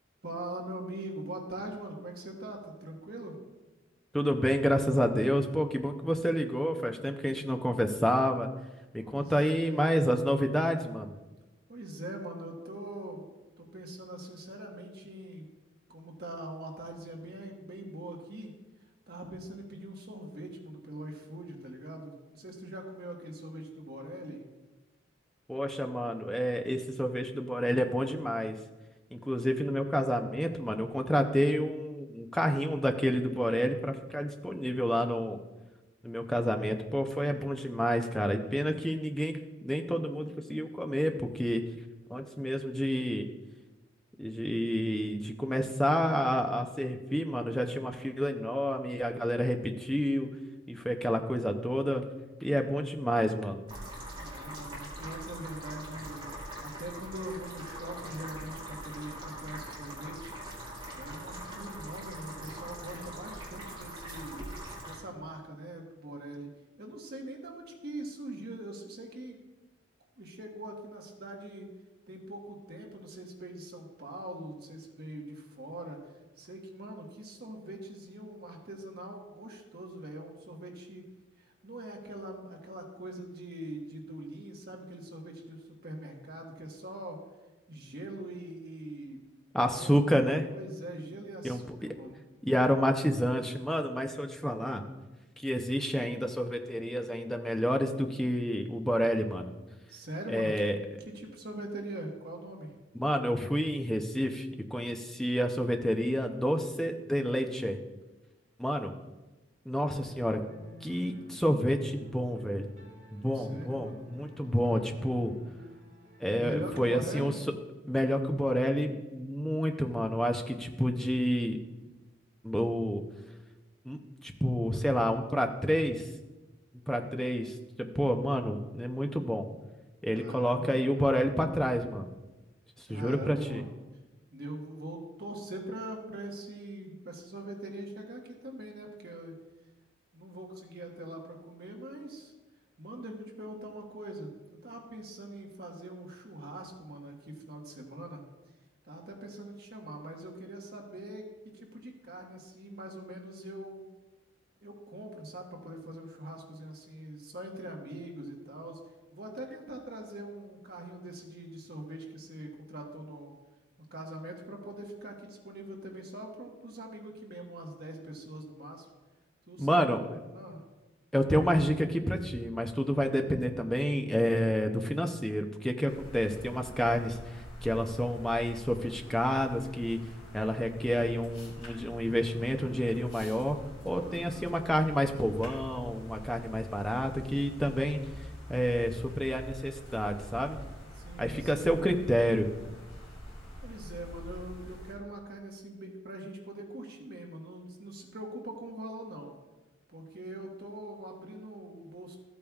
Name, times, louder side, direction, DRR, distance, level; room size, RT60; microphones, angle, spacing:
voice 1, 0.2-3.4 9.0-9.3 9.6-9.9 11.7-13.3 13.6-15.4 15.9-18.5 19.1-24.4 54.1-56.3 56.6-60.4 60.9-64.4 64.8-66.5 66.8-69.4 70.2-71.7 72.1-81.0 81.4-87.2 87.7-89.2 89.8-90.0 90.5-92.2 99.9-100.7 101.1-102.7 113.3-114.0 116.3-117.4 130.1-131.1 132.9-133.7 134.3-139.3 140.1-142.3 142.8-148.2 148.8-151.2 151.5-153.9 154.6-163.3 163.8-168.9 169.5-170.0 170.3-170.7 183.9-184.5 190.9-191.8 193.6-199.3 199.9-202.2, right 1 dB, 55° right, 1 dB, 1.3 m, -42 dB
voice 2, 4.1-8.5 8.9-11.2 25.5-28.6 29.1-35.4 36.0-41.6 42.1-43.3 44.2-50.3 50.7-52.0 52.4-53.7 89.5-90.5 91.4-91.9 92.4-94.8 95.4-99.5 100.3-100.8 102.9-107.8 108.6-108.9 109.7-110.4 110.8-112.7 113.1-115.3 116.2-117.3 117.9-121.6 122.4-123.0 123.8-126.1 126.9-129.5 130.0-132.1 132.8-133.6 169.6-170.0 171.1-180.0 180.3-183.6 183.8-188.0 188.5-190.6 191.2-192.5, equal, ahead, 4 dB, 0.6 m, -29 dB
sound 1, 53.7-65.0, right 1 dB, 25° right, 1.9 m, -42 dB
sound 2, 109.8-116.3, equal, 75° right, 2.2 m, -52 dB
sound 3, 175.9-194.9, equal, 30° left, 2.7 m, -46 dB
14.0 x 8.5 x 2.4 m, 1.1 s
head